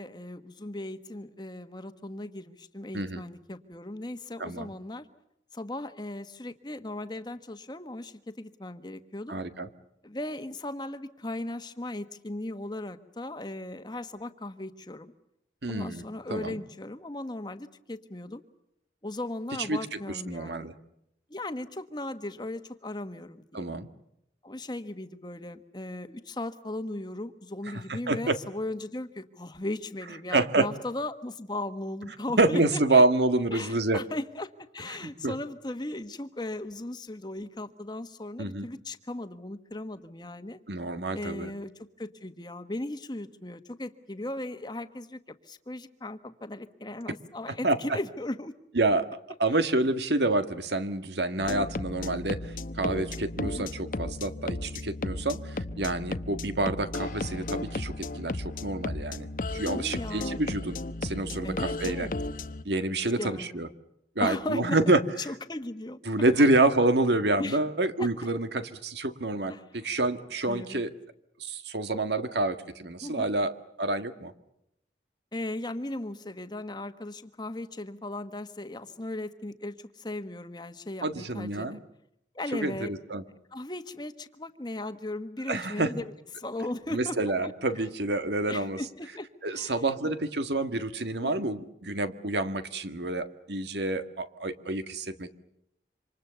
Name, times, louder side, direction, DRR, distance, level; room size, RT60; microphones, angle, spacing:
voice 1, 0.0-5.1 5.5-9.4 10.0-15.1 15.7-18.4 19.0-20.7 21.3-23.7 24.4-33.0 33.5-40.6 41.1-48.5 53.4-53.7 59.7-60.4 61.4-62.1 63.2-63.6 64.2-66.0 66.4-66.5 67.4-67.6 68.0-68.1 69.5-69.6 70.5-70.8 73.0-73.3 75.3-81.8 82.3-82.9 83.5-87.5 88.5-89.9 91.2-91.5, left 1 dB, 25° left, 9 dB, 1.3 m, -37 dB
voice 2, 4.4-4.7 9.3-9.7 15.6-16.0 16.3-16.6 19.7-20.0 20.3-20.7 23.5-23.9 27.7-28.4 30.3-30.7 32.4-34.0 35.2-35.3 38.4-38.7 40.7-41.5 47.6-47.8 48.8-49.1 49.4-52.4 52.8-62.1 62.7-63.7 64.2-65.0 66.1-70.9 71.4-73.5 73.8-74.3 81.0-81.8 82.6-83.2 85.5-85.9 86.9-88.8 89.4-95.3, right 2 dB, 75° right, 9 dB, 1.8 m, -28 dB
sound 1, 51.4-62.6, left 2 dB, 50° left, 0.9 m, -34 dB
27.5 x 26.0 x 7.0 m, 0.80 s
head